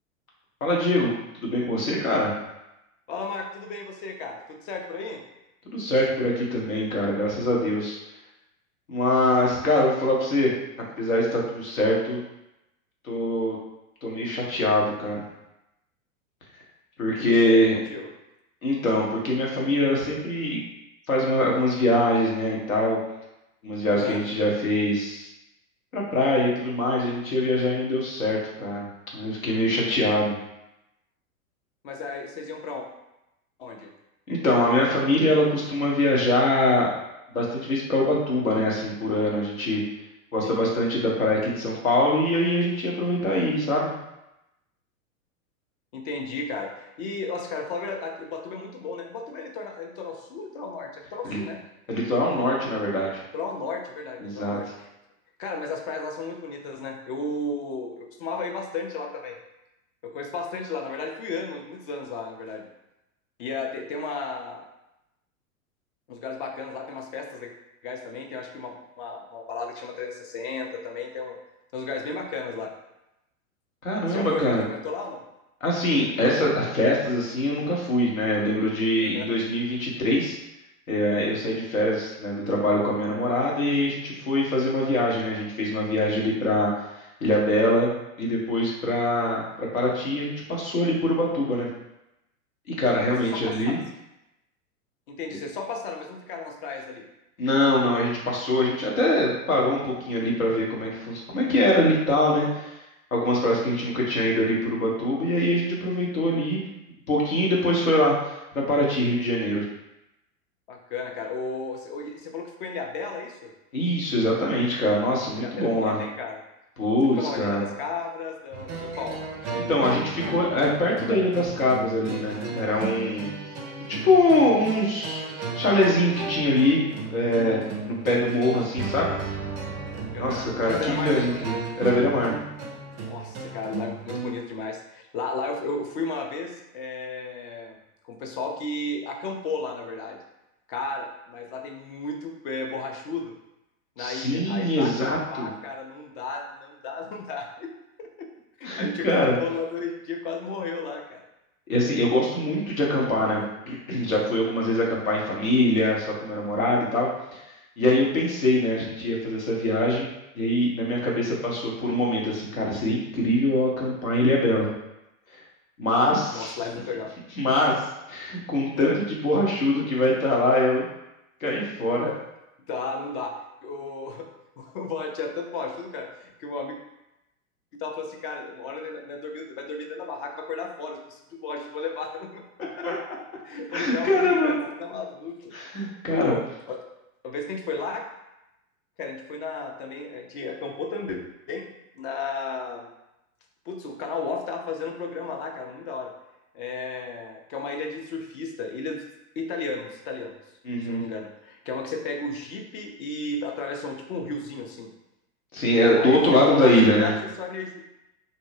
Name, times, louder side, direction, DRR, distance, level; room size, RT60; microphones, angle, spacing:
voice 1, 0.6-2.3 5.7-8.0 8.9-10.5 11.0-12.2 13.0-13.6 14.0-15.2 17.0-17.8 18.6-20.6 21.1-23.0 23.6-25.3 25.9-28.9 29.1-30.3 34.3-36.9 37.3-39.8 40.3-43.9 51.2-51.4 51.9-53.2 54.2-54.6 73.8-74.6 75.6-80.4 80.9-86.9 87.2-87.9 88.2-91.7 92.7-93.8 97.4-102.7 103.1-106.7 107.1-109.6 113.7-116.0 116.8-117.6 119.5-123.4 123.9-125.2 125.5-129.1 130.2-132.4 144.0-145.5 148.6-149.3 151.7-157.4 157.8-160.1 160.3-164.7 165.8-166.6 167.4-167.7 168.1-170.9 171.4-172.1 182.8-182.9 183.7-184.7 185.5-186.4 200.6-201.0 205.5-207.1, left 1 dB, 75° left, -3 dB, 0.9 m, -23 dB
voice 2, 3.1-5.2 17.2-18.1 23.9-24.2 31.8-32.9 33.6-33.9 40.4-40.5 45.9-51.6 53.3-54.9 55.4-59.4 60.0-62.7 63.4-64.6 66.1-67.5 67.8-71.4 71.7-72.7 74.1-75.2 79.0-79.2 93.3-93.8 95.1-97.1 110.7-113.5 115.4-116.4 117.2-119.2 130.1-131.5 133.1-137.8 138.0-140.2 140.7-143.3 144.0-147.7 148.0-148.3 148.6-151.2 153.2-153.3 155.5-155.7 166.3-167.1 168.7-169.0 172.0-172.2 172.7-173.3 173.6-174.3 174.6-176.8 177.7-183.2 183.4-186.8 187.2-188.0 189.0-191.2 191.5-192.9 193.7-196.1 196.5-199.0 199.4-200.3 200.8-204.9 206.0-207.7, left 4 dB, 40° left, 3 dB, 0.5 m, -33 dB
sound 1, 118.5-134.3, right 4 dB, 25° right, 0.4 m, -34 dB
2.6 x 2.0 x 3.2 m, 0.89 s
figure-of-eight pair, 95°, 41 cm